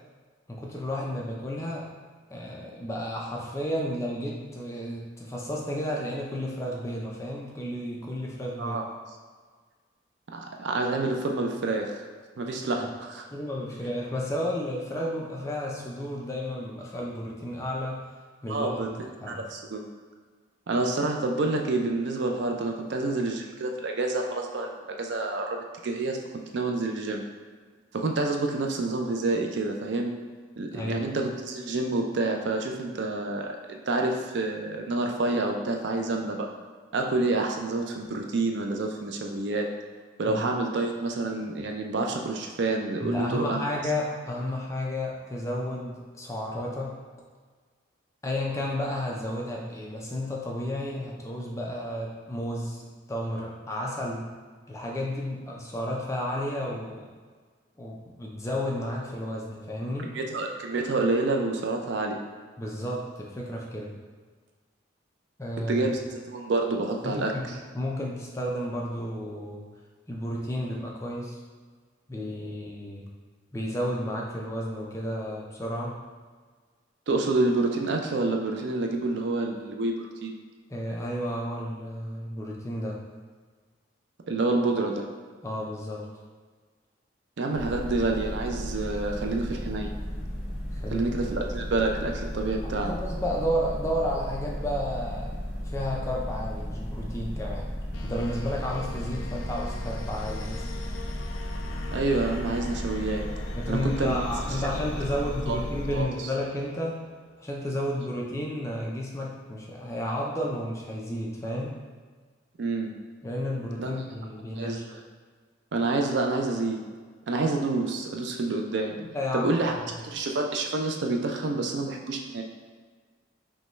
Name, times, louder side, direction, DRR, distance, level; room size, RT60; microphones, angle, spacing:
voice 1, 0.5-2.0 2.3-8.8 12.8-12.9 13.3-18.1 18.4-18.9 19.2-19.4 30.7-31.1 40.3-40.4 43.0-47.0 48.2-54.3 54.7-57.1 57.8-60.1 62.6-63.9 65.4-65.9 67.0-69.7 70.1-71.4 72.1-73.1 73.5-76.0 80.7-83.1 85.4-86.2 90.7-91.1 92.8-95.4 95.6-97.8 98.0-100.7 103.6-107.0 107.4-111.8 113.2-114.8 119.0-119.5, left 1 dB, 15° left, -2 dB, 0.4 m, -32 dB
voice 2, 10.3-12.0 12.4-13.2 18.5-19.9 20.7-25.6 25.8-26.2 26.5-27.2 27.9-30.1 30.6-36.5 36.9-39.7 40.2-43.6 60.1-62.2 65.7-67.3 77.1-79.9 80.2-80.3 84.3-85.1 87.4-89.9 90.9-92.9 101.9-103.2 103.7-104.2 104.6-104.7 105.5-105.6 105.9-106.1 112.6-112.9 113.8-113.9 114.6-115.0 115.7-116.8 117.3-119.0 119.3-119.8 120.0-122.4, right 2 dB, 60° right, 2 dB, 0.4 m, -28 dB
sound 1, 87.5-106.0, equal, 5° right, 1.4 m, -34 dB
sound 2, 97.9-107.4, left 3 dB, 80° left, 0.4 m, -42 dB
5.2 x 2.3 x 3.1 m, 1.5 s
head